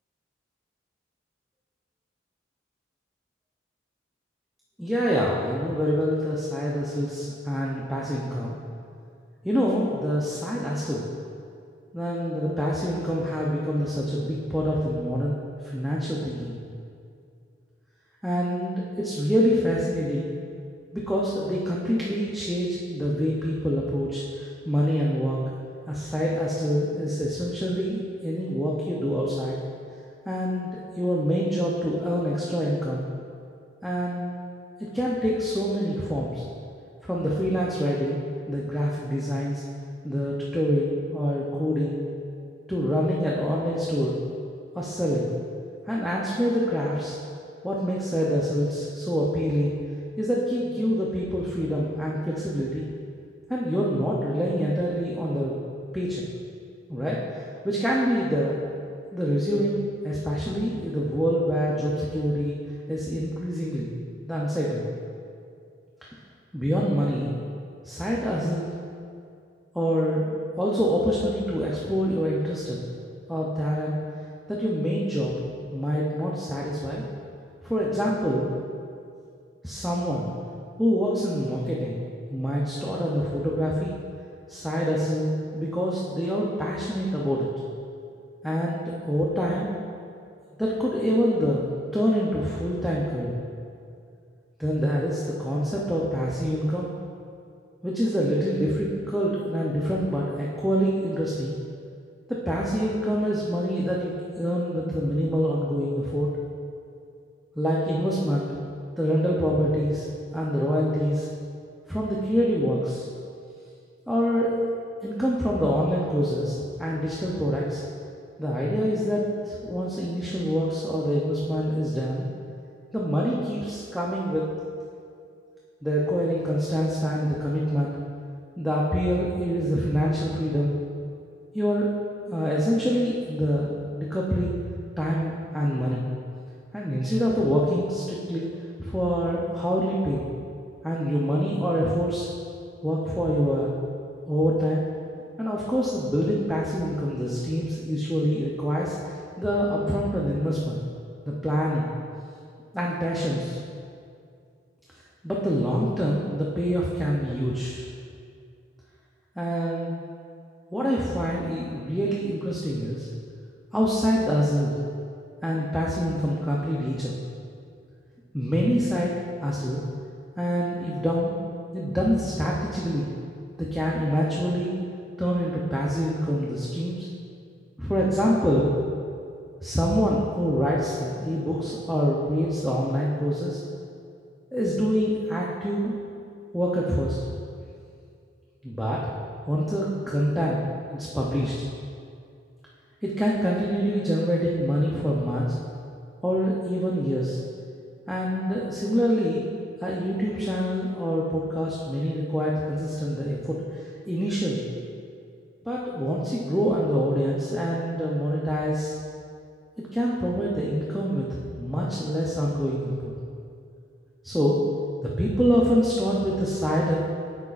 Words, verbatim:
Yeah, yeah, I know very well the side hustles and passive income. You know, the side hustle and the passive income have become the, such a big part of the modern financial thinking. And it's really fascinating because they completely change the way people approach money and work. A side hustle is essentially any work you do outside and your main job to earn extra income. And it can take so many forms, from the freelance writing, the graphic designs, the tutoring or coding, to running an online store or selling. And answering the crafts, what makes side hustles so appealing is that they give the people freedom and flexibility, and you're not relying entirely on the paycheck, right? Which can be the the resume, especially in the world where job security is increasingly the uncertain. Beyond money, side hustle or also opportunity to explore your interest in or talent that your main job might not satisfy. For example, someone who works in marketing might start on the photography side hustle because they are passionate about it, and over time that could even the turn into full-time career. Then there is the concept of passive income, which is a little difficult and different but equally interesting. The passive income is money that you earn with the minimal ongoing effort, like investment, the rental properties, and the royalties from the creative works, or income from the online courses and digital products. The idea is that once the initial works or the investment is done, the money keeps coming with the requiring constant time, the commitment. The appeal is the financial freedom. You are uh, essentially the decoupling time and money. And instead of the working strictly for hourly pay and your money or efforts work for your overtime. And of course, building passive income, the streams usually requires the upfront and investment, the planning and passions. But the long term, the payoff can be huge. And what I find i- really interesting is outside the hustle and passive income complete each other. Many side hustle and if done if done strategically, they can eventually turn into passive income the streams. For example, someone who writes ebooks or creates online courses is doing active work at first, but once the content is published, it can continually generating money for months or even years. And similarly, a YouTube channel or podcast many require consistent effort initially, but once you grow on the audience and monetize, it can provide the income with much less ongoing input. So the people often start with the side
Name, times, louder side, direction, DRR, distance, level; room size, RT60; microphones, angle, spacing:
voice 1, 4.8-8.6 9.4-11.0 11.9-15.4 15.6-16.6 18.2-20.3 20.9-25.4 25.9-29.6 30.3-33.1 33.8-34.3 34.8-36.4 37.1-38.2 38.5-39.6 40.0-42.0 42.7-44.1 44.8-45.3 45.9-47.2 47.6-49.8 50.2-52.9 53.5-55.5 55.9-56.2 56.9-58.6 59.1-62.6 62.9-63.9 64.3-64.9 66.5-67.3 67.8-68.7 69.7-72.8 73.3-74.0 74.5-75.3 75.7-77.0 77.6-78.5 79.6-80.3 80.8-82.0 82.3-83.9 84.5-87.5 88.4-89.7 90.6-91.7 91.9-93.4 94.6-96.9 97.8-101.6 102.3-106.3 107.6-108.5 109.0-110.1 110.3-111.3 111.9-113.1 114.1-114.5 115.0-117.8 118.4-122.3 122.9-124.5 125.8-128.0 128.6-130.8 131.5-131.9 132.3-134.5 135.0-136.0 136.7-138.5 138.8-140.2 140.8-142.3 142.8-143.8 144.3-144.9 145.4-150.8 151.3-151.9 152.7-153.6 155.2-157.9 159.4-159.9 160.7-163.1 163.7-164.7 165.4-167.2 168.3-169.1 169.4-169.8 170.4-171.4 171.7-173.1 173.6-174.7 175.2-177.1 177.8-178.7 179.6-183.6 184.5-186.0 186.5-187.2 188.6-189.0 189.5-190.6 190.9-191.5 193.0-195.5 196.2-197.4 198.1-199.5 199.8-203.6 204.1-204.7 205.6-208.9 209.8-213.1 214.2-214.6 215.0-217.0, equal, ahead, -6 dB, 0.7 m, -26 dB
10.5 x 8.1 x 2.5 m, 2.3 s
head